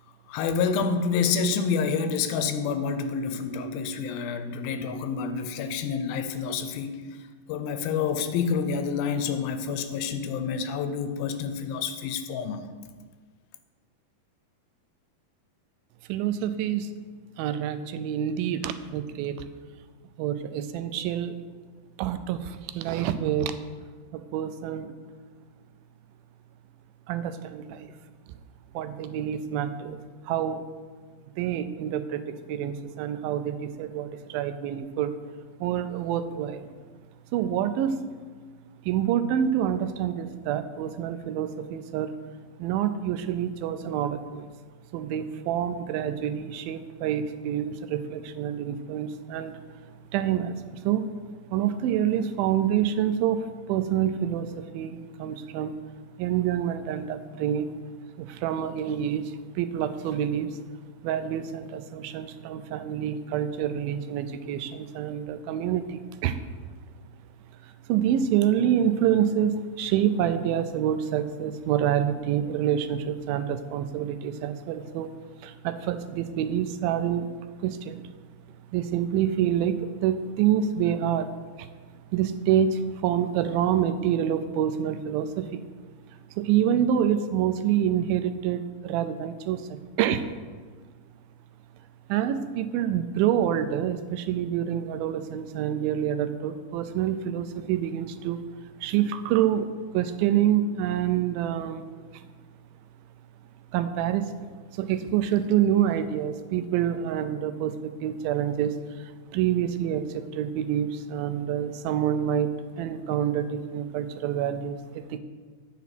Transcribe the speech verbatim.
Hi, welcome to today's session. We are here discussing about multiple different topics. We are today talking about reflection and life philosophy. Got my fellow speaker on the other line, so my first question to him is how do personal philosophies form? Philosophies are actually indeed a great or essential part of life where a person understands life, what they believe matters, how they interpret experiences, and how they decide what is right, meaningful, or worthwhile. So, what is important to understand is that personal philosophies are not usually chosen all at once. So they form gradually, shaped by experience, reflection, and influence, and time as well. So one of the earliest foundations of personal philosophy comes from environment and upbringing. So from a young age, people absorb beliefs, values, and assumptions from family, culture, religion, education, and uh, community. So these early influences shape ideas about success, morality, relationships, and responsibilities as well. So at first, these beliefs aren't questioned. They simply feel like the things we are. This stage forms the raw material of personal philosophy. So even though it's mostly inherited rather than chosen. As people grow older, especially during adolescence and early adulthood, personal philosophy begins to shift through questioning and um, comparison. So, exposure to new ideas, people, and uh, perspective challenges previously accepted beliefs, and uh, someone might encounter different cultural values, ethics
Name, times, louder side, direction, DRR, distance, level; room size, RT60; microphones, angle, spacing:
voice 1, 0.3-7.0 7.5-12.7, left 6 dB, 90° left, 9 dB, 2.5 m, -28 dB
voice 2, 16.1-16.9 17.4-19.4 20.2-21.4 22.0-23.5 24.1-24.9 27.1-27.9 28.7-30.6 31.4-35.2 35.6-36.7 37.3-38.0 38.8-42.1 42.6-44.5 44.9-49.6 50.1-51.1 51.5-55.7 56.2-57.7 58.2-60.6 61.0-66.4 67.9-75.1 75.4-77.3 77.6-78.0 78.7-81.3 81.6-81.7 82.1-85.7 86.4-90.2 92.1-98.4 98.8-101.8 102.1-102.2 103.7-104.4 104.7-115.2, right 10 dB, 85° right, 11 dB, 2.4 m, -27 dB
9.3 x 5.7 x 5.9 m, 1.5 s
omnidirectional pair, 4.1 m